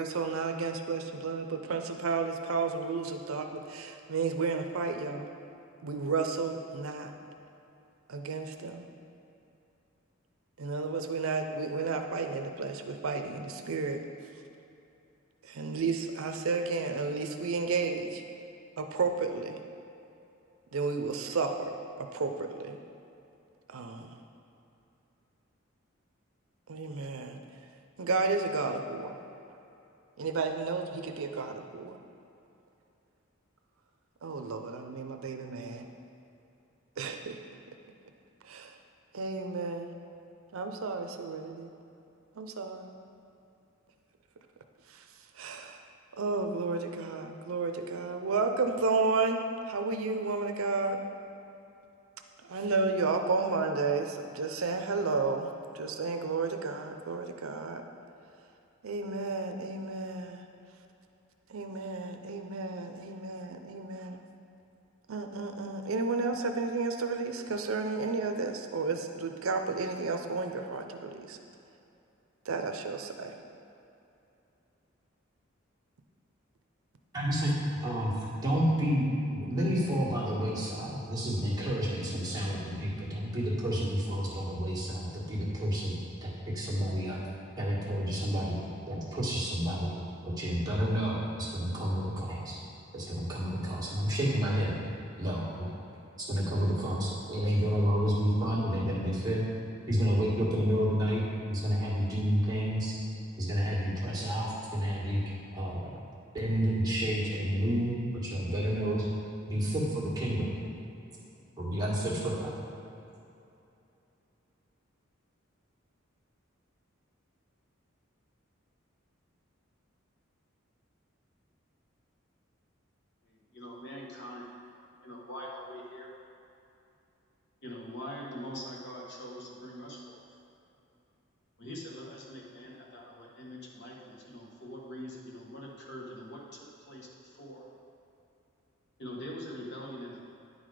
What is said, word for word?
So now against flesh and blood, but principalities, powers, and rulers of darkness means we're in a fight, y'all. We wrestle not against them. In other words, we're not we, we're not fighting in the flesh. We're fighting in the spirit. And at least I say again, at least we engage appropriately, then we will suffer appropriately. Um, amen. God is a God of war. Anybody who knows, he could be a God of war. Oh, Lord, I made my baby mad. Amen. I'm sorry, Serenity. I'm sorry. Oh, glory to God. Glory to God. Welcome, Thorn. How are you, woman of God? I know you're up on Mondays. I'm just saying hello. Just saying glory to God. Glory to God. Amen, amen, amen, amen, amen, amen. Mm-mm-mm. Anyone else have anything else to release concerning any of this? Or is, did God put anything else on your heart to release? That I shall say. I would say, um, don't be, let me fall by the wayside. This is an encouragement to the sound of the people. Don't be the person who falls by the wayside. Don't be the person that picks somebody up, that encourages somebody, that pushes somebody. But you better know it's going to come with a cost. It's going to come with a cost. And I'm shaking my head. No, it's going to come with a cost. It ain't going to always be fun. It ain't going to be fit. He's going to wake you up in the middle of the night. He's going to have you do new things. He's going to have you press out. He's going to have you uh, bend and shake and move. But you better know be fit for the kingdom. Or be unfit for God. You know, mankind, you know, why are we here? You know, why the Most High God chose to bring us forth? When he said, let us make man after our image and likeness, you know, for what reason, you know, what occurred and what took place before. You know, there was a rebellion in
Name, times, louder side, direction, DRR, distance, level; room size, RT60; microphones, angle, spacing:
voice 1, 0.0-5.3 5.8-7.1 8.1-8.9 10.6-14.0 15.4-18.2 18.8-19.6 20.7-22.8 23.7-24.2 26.7-27.4 28.0-29.2 30.2-32.0 34.2-35.9 37.0-37.4 38.4-38.8 39.1-39.9 40.5-41.7 42.4-42.9 44.9-45.1 45.3-45.8 46.2-51.0 52.4-57.8 58.8-60.4 61.5-64.2 65.1-71.4 72.5-73.3, right 4 dB, 85° right, 5 dB, 0.5 m, -32 dB
voice 2, 77.1-86.0 86.2-87.2 87.6-88.6 88.9-92.6 92.9-94.7 95.2-95.7 96.2-99.5 99.9-103.0 103.4-106.0 106.3-109.1 109.5-110.6 111.6-112.5, equal, 20° right, -7 dB, 1.6 m, -30 dB
voice 3, 123.2-124.5 125.0-126.1 127.6-130.2 131.6-137.7 139.0-140.2, equal, 55° left, -2 dB, 1.2 m, -43 dB
9.7 x 3.9 x 4.9 m, 2.8 s
head